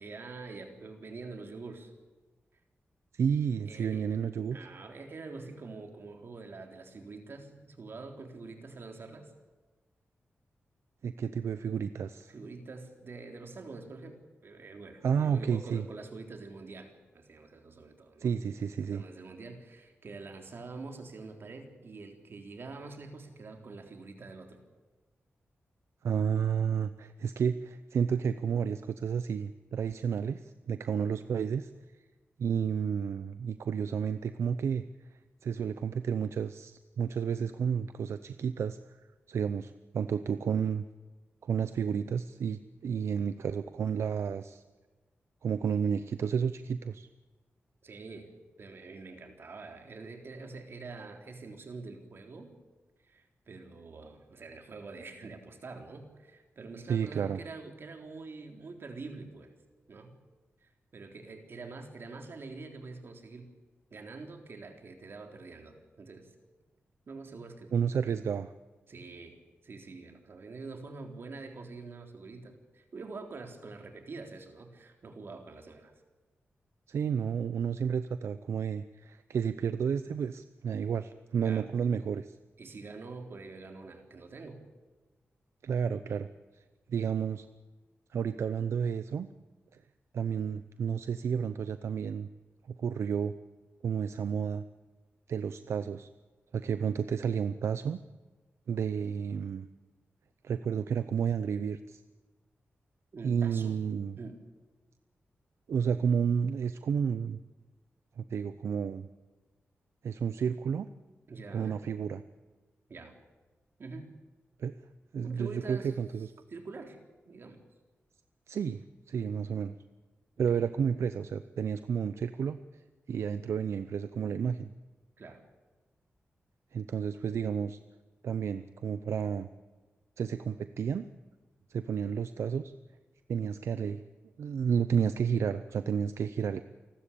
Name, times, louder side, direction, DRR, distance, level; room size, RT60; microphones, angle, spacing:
voice 1, 0.0-1.9 3.7-4.0 4.5-9.3 12.3-18.4 18.9-24.6 47.8-52.5 53.0-59.5 59.9-60.1 60.6-63.5 63.9-66.3 67.1-67.7 68.9-69.4 69.6-75.9 81.4-81.7 82.6-84.6 103.1-103.8 104.2-104.4 111.3-111.9 112.9-113.2 113.8-114.1 115.2-115.9 116.5-117.0 117.3-117.6 120.4-120.6 125.2-125.4, right 3 dB, 55° right, 4 dB, 3.6 m, -45 dB
voice 2, 3.1-4.6 11.0-12.3 15.0-15.8 18.2-19.0 26.0-31.7 32.4-34.8 35.4-38.8 39.3-40.8 41.4-44.6 45.4-47.1 56.9-57.4 67.7-68.5 76.9-82.4 85.6-86.3 86.9-87.4 88.1-89.3 89.7-89.8 90.1-92.3 92.8-93.3 93.8-94.6 95.3-96.1 96.5-98.0 98.7-99.7 100.4-102.0 103.2-104.1 105.7-107.4 108.2-109.1 110.0-110.9 111.5-112.2 114.6-114.7 115.1-116.3 118.5-118.8 119.1-119.8 120.4-122.6 123.1-124.7 126.7-127.8 128.2-129.5 130.2-131.1 131.7-132.7 133.3-134.0 134.4-136.6, right 7 dB, 80° right, 12 dB, 0.7 m, -31 dB
28.5 x 13.0 x 8.6 m, 1.3 s
wide cardioid pair, 90°, 4 cm